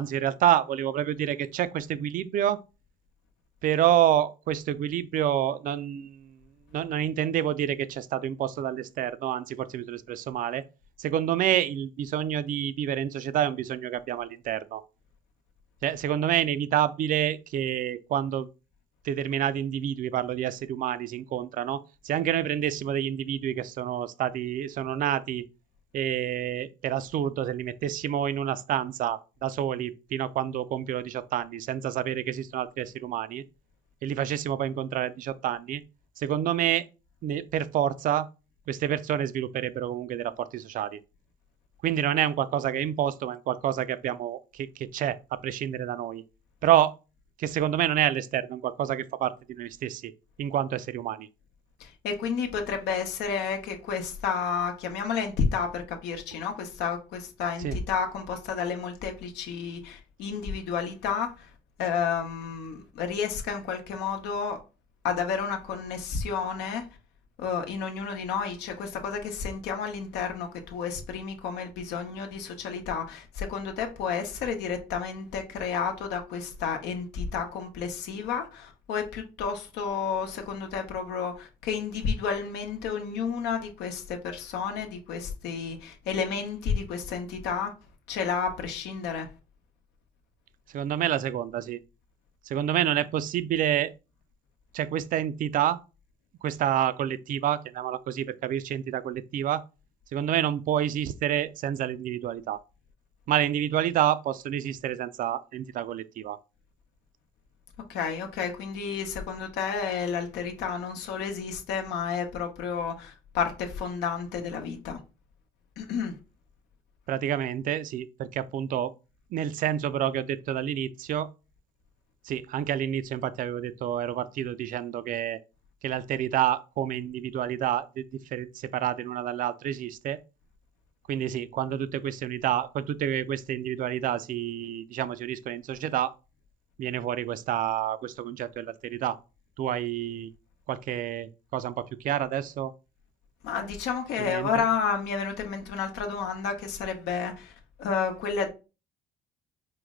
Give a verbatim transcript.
Anzi, in realtà volevo proprio dire che c'è questo equilibrio, però questo equilibrio non, non, non intendevo dire che c'è stato imposto dall'esterno, anzi forse mi sono espresso male. Secondo me il bisogno di vivere in società è un bisogno che abbiamo all'interno. Cioè, secondo me è inevitabile che quando determinati individui, parlo di esseri umani, si incontrano, se anche noi prendessimo degli individui che sono stati, sono nati e per assurdo, se li mettessimo in una stanza da soli fino a quando compiono diciotto anni senza sapere che esistono altri esseri umani e li facessimo poi incontrare a diciotto anni, secondo me ne, per forza queste persone svilupperebbero comunque dei rapporti sociali. Quindi non è un qualcosa che è imposto, ma è un qualcosa che abbiamo, che, che c'è a prescindere da noi, però che secondo me non è all'esterno, è un qualcosa che fa parte di noi stessi in quanto esseri umani. E quindi potrebbe essere che questa, chiamiamola entità per capirci, no? Questa, questa Sì. entità composta dalle molteplici individualità ehm, riesca in qualche modo ad avere una connessione eh, in ognuno di noi. C'è questa cosa che sentiamo all'interno, che tu esprimi come il bisogno di socialità. Secondo te può essere direttamente creato da questa entità complessiva? O è piuttosto, secondo te, proprio che individualmente ognuna di queste persone, di questi elementi, di questa entità, ce l'ha a prescindere? Secondo me è la seconda, sì. Secondo me non è possibile, cioè questa entità, questa collettiva, chiamiamola così per capirci, entità collettiva, secondo me non può esistere senza l'individualità, ma le individualità possono esistere senza l'entità collettiva. Ok, ok, quindi secondo te l'alterità non solo esiste, ma è proprio parte fondante della vita. Praticamente sì, perché appunto nel senso però che ho detto dall'inizio, sì, anche all'inizio infatti avevo detto, ero partito dicendo che, che l'alterità come individualità di- differ- separate l'una dall'altra esiste, quindi sì, quando tutte queste unità, que- tutte queste individualità si, diciamo, si uniscono in società, viene fuori questa, questo concetto dell'alterità. Tu hai qualche cosa un po' più chiara adesso? Ma diciamo Ti che viene in mente? ora mi è venuta in mente un'altra domanda che sarebbe eh, quella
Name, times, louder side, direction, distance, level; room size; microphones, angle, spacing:
voice 1, 0.0-2.6 3.6-6.3 6.7-10.6 11.0-14.8 15.8-18.5 19.0-25.4 25.9-33.4 34.0-35.8 36.2-36.9 37.2-38.3 38.7-41.0 41.8-46.2 46.6-46.9 47.4-50.1 50.4-51.3 57.6-57.8 90.7-91.8 92.5-93.9 94.7-95.8 96.4-99.6 100.1-102.6 103.3-106.4 117.1-118.9 119.3-121.3 122.2-125.4 125.8-128.0 128.3-130.2 131.1-136.1 136.8-139.2 139.6-140.3 140.7-142.7 144.2-144.6, right 11 dB, 55° right, 0.4 m, -28 dB
voice 2, 51.8-61.5 61.8-64.6 65.0-66.9 67.4-87.7 88.1-89.3 107.9-115.0 115.8-116.2 143.4-148.5, left 6 dB, 85° left, 0.9 m, -31 dB
4.7 x 2.1 x 3.6 m
cardioid pair, 110°, 17 cm